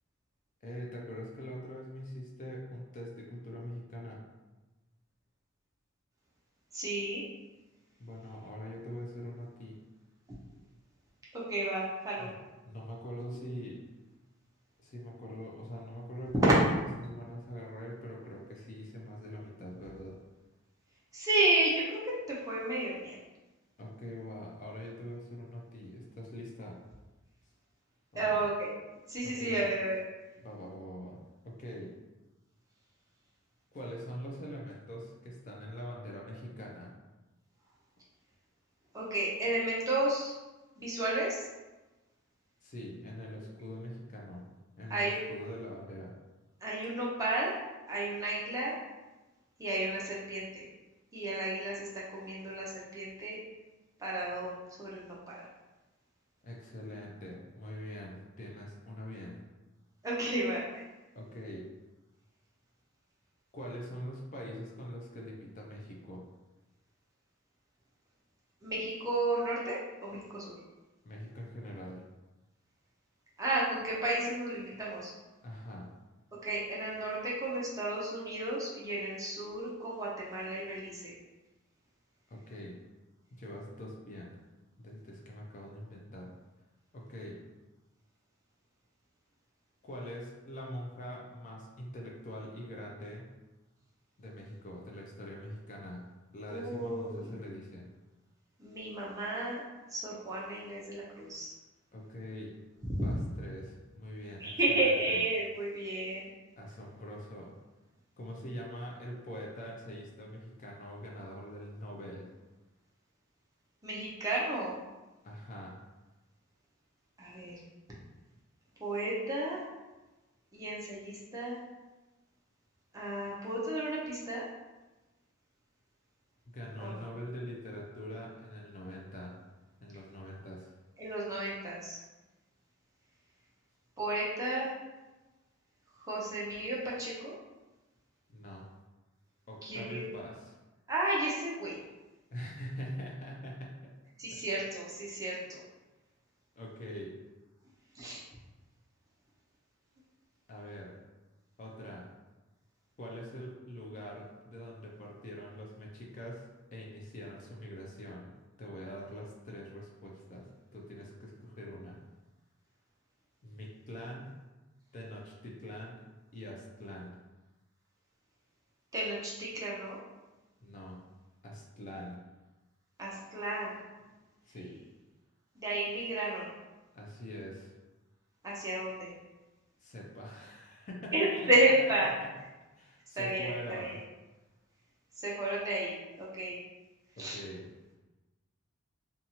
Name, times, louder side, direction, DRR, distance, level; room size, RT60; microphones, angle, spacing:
voice 1, 0.6-4.2 8.0-9.8 12.2-12.4 12.7-13.8 14.8-16.3 17.0-20.2 23.8-26.8 28.1-28.4 29.2-29.7 30.4-31.2 31.4-31.9 33.7-36.9 42.6-44.4 44.8-46.1 56.4-59.4 61.2-61.7 63.5-66.2 71.0-72.0 75.4-75.9 82.3-82.8 83.3-84.3 84.8-86.3 86.9-87.4 89.8-93.3 94.2-96.1 96.3-97.9 101.9-102.5 103.0-105.2 106.6-107.5 108.2-112.3 115.2-115.8 126.5-129.4 129.8-130.7 138.3-138.7 139.5-140.6 142.3-143.9 146.6-147.2 150.5-150.9 151.6-152.1 153.0-158.3 158.6-162.0 163.4-164.3 164.9-166.0 166.3-167.2 170.6-171.0 171.4-172.2 174.5-174.7 176.9-177.7 179.8-181.7 182.0-182.3 182.8-184.0 187.2-187.6, equal, 35° left, -2 dB, 0.4 m, -44 dB
voice 2, 6.7-7.2 11.3-12.3 16.3-16.6 21.1-23.2 28.2-28.7 29.1-30.0 38.9-40.3 40.8-41.4 44.9-45.2 46.6-47.5 47.9-48.7 49.6-50.6 51.1-53.4 54.0-54.5 54.8-55.4 60.0-60.8 68.6-70.6 73.4-75.1 76.4-81.1 96.5-97.3 98.6-99.6 99.9-101.5 102.8-103.1 104.4-106.3 113.8-114.8 117.2-117.6 118.8-119.6 120.5-121.6 122.9-124.4 126.8-126.9 131.0-132.0 134.0-134.7 136.0-137.3 139.6-140.0 140.9-141.8 144.2-145.6 148.0-148.2 168.9-170.0 173.0-173.8 175.6-176.5 178.4-179.1 181.1-182.1 183.2-184.0 185.2-186.6 187.2-187.4, right 1 dB, 15° right, -5 dB, 0.6 m, -32 dB
2.7 x 2.3 x 2.8 m, 1.1 s
head